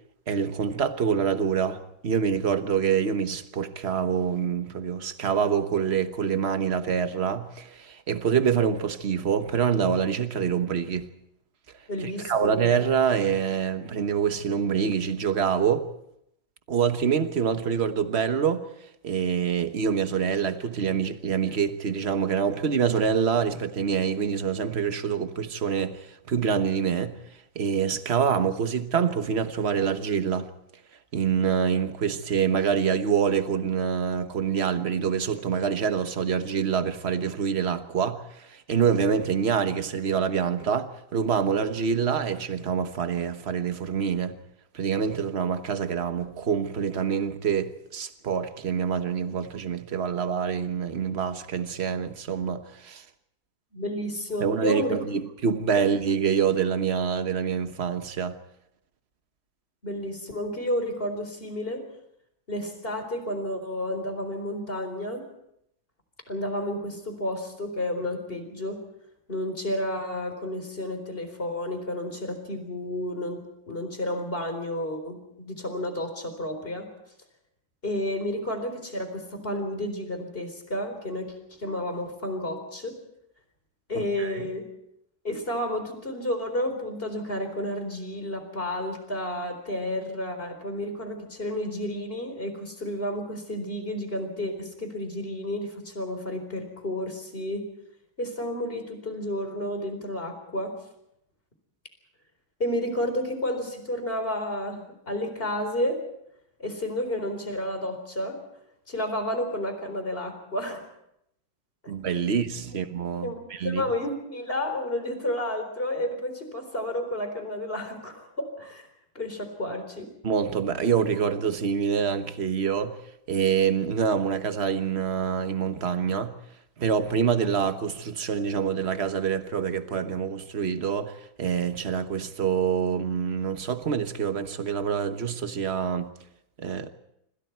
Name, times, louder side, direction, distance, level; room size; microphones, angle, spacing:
voice 1, 0.3-11.1 12.2-15.9 16.7-18.7 19.0-27.2 27.5-30.5 31.1-44.4 44.7-53.0 54.4-58.4 83.9-84.4 111.9-113.8 120.2-123.0 123.3-126.4 126.8-136.1 136.6-136.9, right 7 dB, 40° right, 1.3 m, -26 dB
voice 2, 11.9-12.6 53.7-55.1 55.8-55.9 59.8-61.8 62.5-65.2 66.3-68.8 69.3-76.9 77.8-82.9 83.9-84.6 85.2-97.7 98.2-100.8 102.6-106.0 106.6-108.4 108.9-110.8 111.8-111.9 112.7-112.8 113.2-118.9 119.1-120.1, left 1 dB, 25° left, 4.3 m, -31 dB
26.5 x 26.0 x 4.6 m
omnidirectional pair, 2.1 m